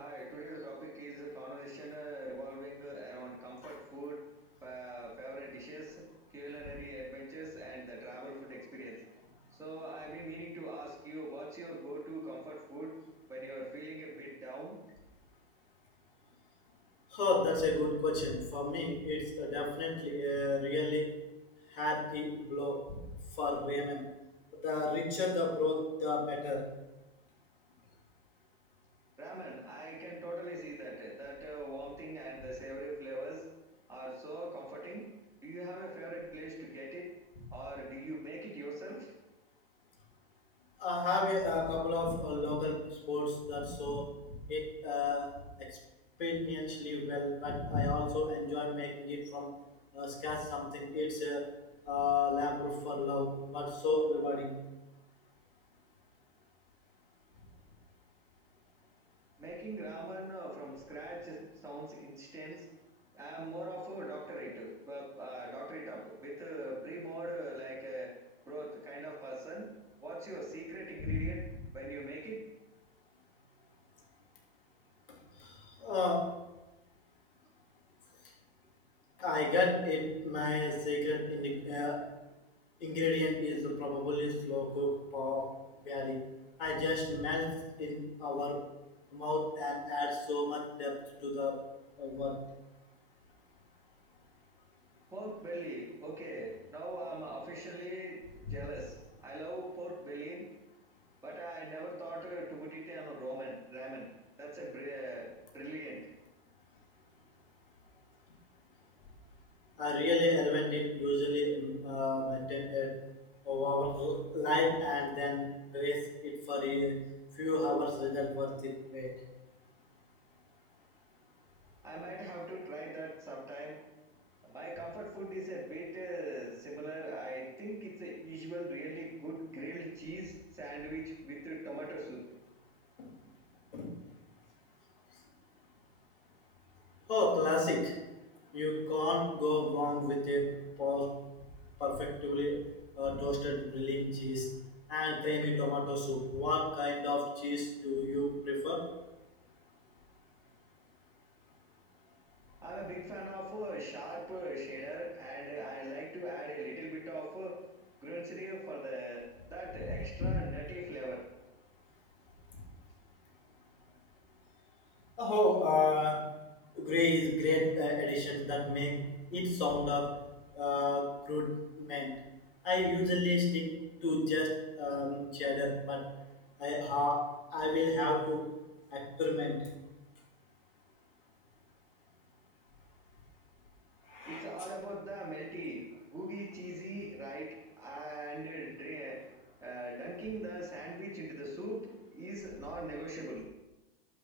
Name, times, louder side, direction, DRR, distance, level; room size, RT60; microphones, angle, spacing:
voice 1, 0.0-4.2 4.6-6.0 6.3-9.0 9.5-12.9 13.3-14.7 29.2-33.4 33.9-35.0 35.4-37.1 37.5-39.1 59.4-62.6 63.1-68.1 68.5-69.7 70.0-71.4 71.7-72.4 95.1-100.4 101.2-104.1 104.4-106.0 121.8-123.8 124.4-132.2 152.6-157.5 158.0-161.2 184.3-185.8 186.1-187.5 187.8-189.2 189.6-191.8 192.1-193.4, right 1 dB, 10° right, -5 dB, 3.0 m, -42 dB
voice 2, 17.1-21.1 21.8-22.8 23.4-24.1 24.6-26.7 40.8-44.1 44.5-45.3 46.2-49.5 49.9-51.4 51.9-54.6 71.0-71.2 75.4-75.5 75.8-76.3 79.2-82.0 82.8-85.5 85.8-86.2 86.6-88.6 89.1-91.6 92.0-92.4 98.5-98.6 109.8-113.0 113.5-117.0 117.4-119.2 133.7-133.9 137.1-138.0 138.5-141.2 141.8-142.7 143.0-144.5 144.9-148.9 160.2-160.3 165.2-166.3 166.7-170.2 170.5-172.2 172.6-173.7 174.0-176.1 176.6-178.5 178.9-179.7 184.1-184.5, left 2 dB, 65° left, -3 dB, 2.7 m, -32 dB
11.5 x 8.4 x 3.0 m, 1.0 s
figure-of-eight pair, 100°, 30 cm